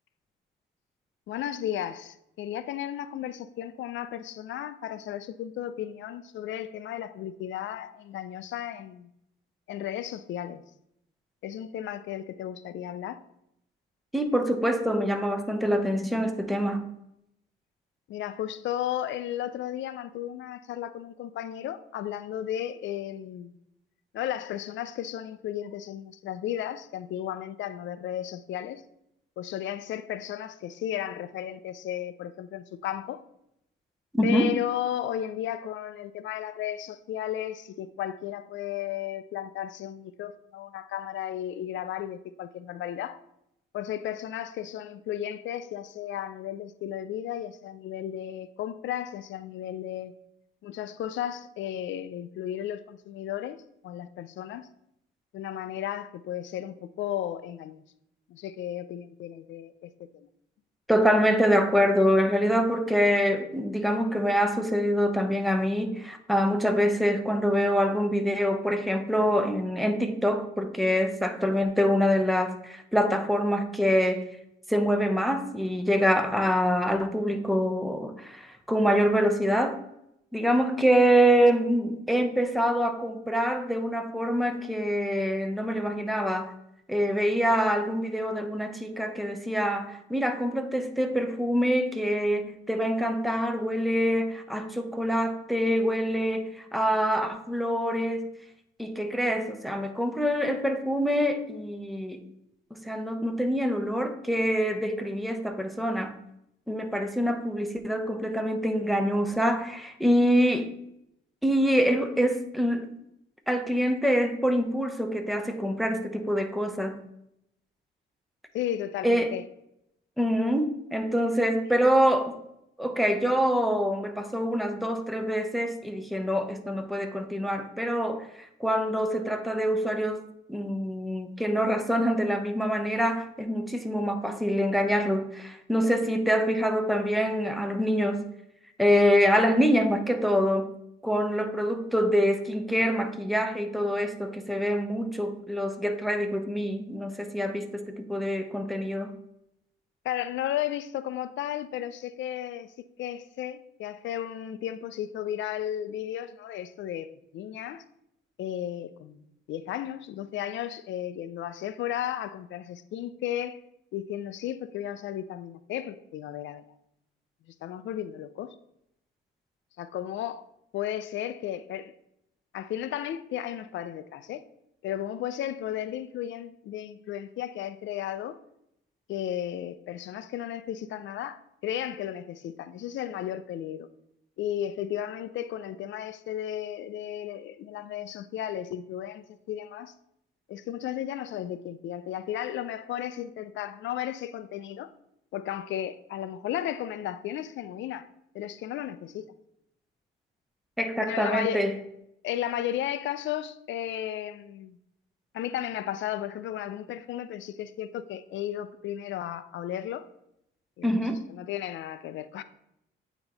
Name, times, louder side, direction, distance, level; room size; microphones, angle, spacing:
voice 1, 1.3-9.1 9.7-10.6 11.4-13.2 18.1-23.5 24.1-28.8 29.4-33.2 34.2-43.2 43.7-50.1 50.6-54.7 55.3-57.8 58.3-60.3 118.5-119.4 150.0-152.7 153.0-157.8 158.4-163.6 163.9-166.6 167.6-168.5 169.8-170.4 170.7-171.9 172.5-174.4 174.8-178.4 179.1-183.9 184.4-189.9 190.5-194.9 195.3-198.1 198.3-199.3 201.0-201.7 202.2-204.8 205.3-210.1 210.8-210.9 211.3-212.4, left 11 dB, 70° left, 0.4 m, -34 dB
voice 2, 14.1-16.9 34.1-34.6 60.9-74.3 74.7-79.8 80.3-86.5 86.9-98.3 98.8-102.2 102.7-106.2 106.7-110.7 111.4-112.9 113.5-117.0 119.0-119.4 120.2-122.4 122.8-138.3 138.8-140.7 141.0-149.2 200.8-201.7 210.8-211.3, equal, ahead, 0.7 m, -25 dB
8.6 x 3.0 x 4.0 m
cardioid pair, 90°, 20 cm